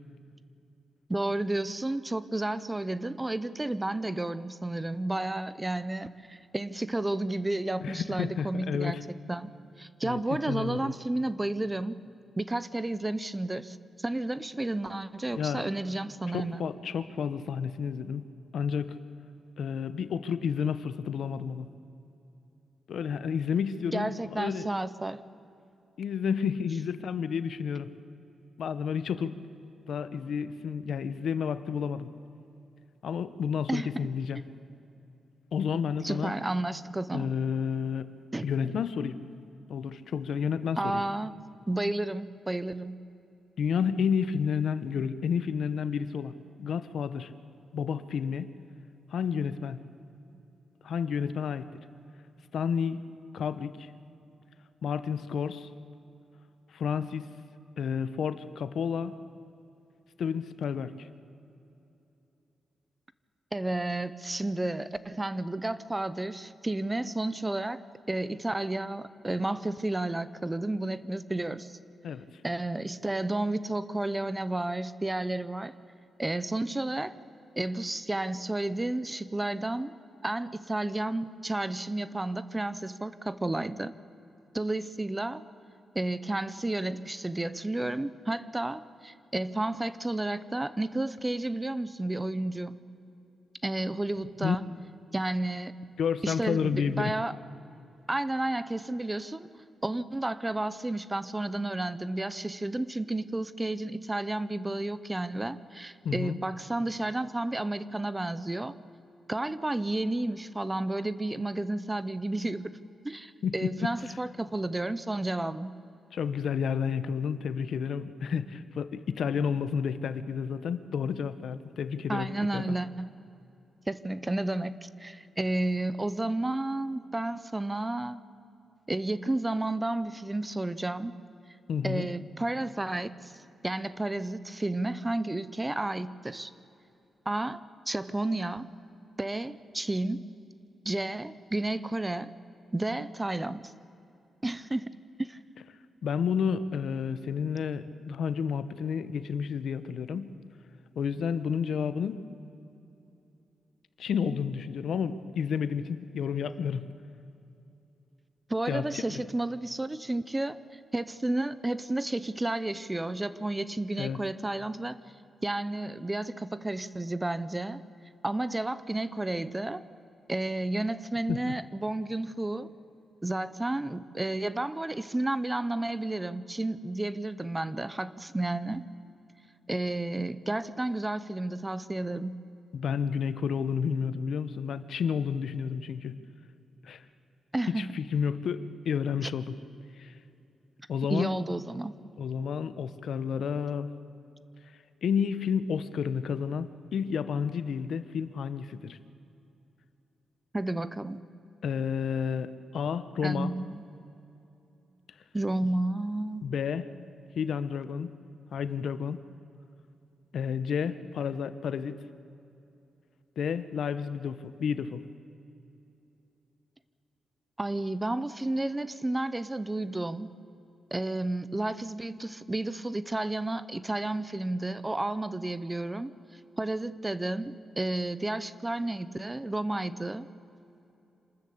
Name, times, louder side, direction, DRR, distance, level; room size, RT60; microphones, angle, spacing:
voice 1, 1.1-9.5 9.8-12.0 12.4-16.7 23.9-25.2 33.7-34.1 36.0-37.3 38.3-38.7 40.8-41.4 41.7-42.9 63.5-71.7 72.4-75.7 76.2-77.1 77.6-80.0 80.2-83.9 84.5-85.4 85.9-92.8 93.6-94.7 95.1-95.8 96.2-97.3 98.1-99.5 99.8-108.7 109.3-112.8 113.0-115.8 122.1-123.1 123.9-128.2 128.9-131.2 131.8-133.3 133.6-136.5 137.3-138.7 139.2-140.2 140.8-142.3 142.7-143.7 144.4-145.4 158.5-165.0 165.4-167.8 168.2-169.8 170.3-172.7 173.2-178.9 179.7-182.4 187.5-187.9 191.1-192.0 200.5-201.2 203.2-203.9 205.3-206.5 217.6-220.3 220.9-226.1 226.6-230.3, right 2 dB, 15° right, 15 dB, 0.6 m, -32 dB
voice 2, 7.8-9.0 10.0-10.9 15.3-15.6 16.3-18.2 18.5-19.0 19.6-21.7 22.9-24.7 26.0-27.9 28.6-29.4 29.9-32.1 33.0-34.4 35.5-36.3 37.1-38.1 38.4-39.2 39.7-41.0 43.6-46.3 46.6-47.3 47.7-48.5 49.1-49.8 50.8-51.7 52.5-53.0 53.3-53.9 54.8-55.7 56.7-57.3 57.8-59.1 60.2-61.1 72.0-72.2 94.4-94.7 96.0-97.1 106.0-106.4 113.4-113.9 116.1-122.6 131.7-132.1 146.0-150.3 151.0-152.2 154.0-156.8 158.7-159.2 164.0-164.2 171.3-171.4 182.7-186.1 186.8-187.0 187.7-189.6 190.0-190.1 190.9-191.4 192.2-193.9 195.0-199.0 201.6-203.5 205.6-205.7 206.4-206.9 207.4-208.1 208.5-209.2 210.3-212.0 213.4-215.0, left 7 dB, 75° left, 13 dB, 0.9 m, -31 dB
26.5 x 13.5 x 8.5 m, 2.8 s
wide cardioid pair, 125°, 0 cm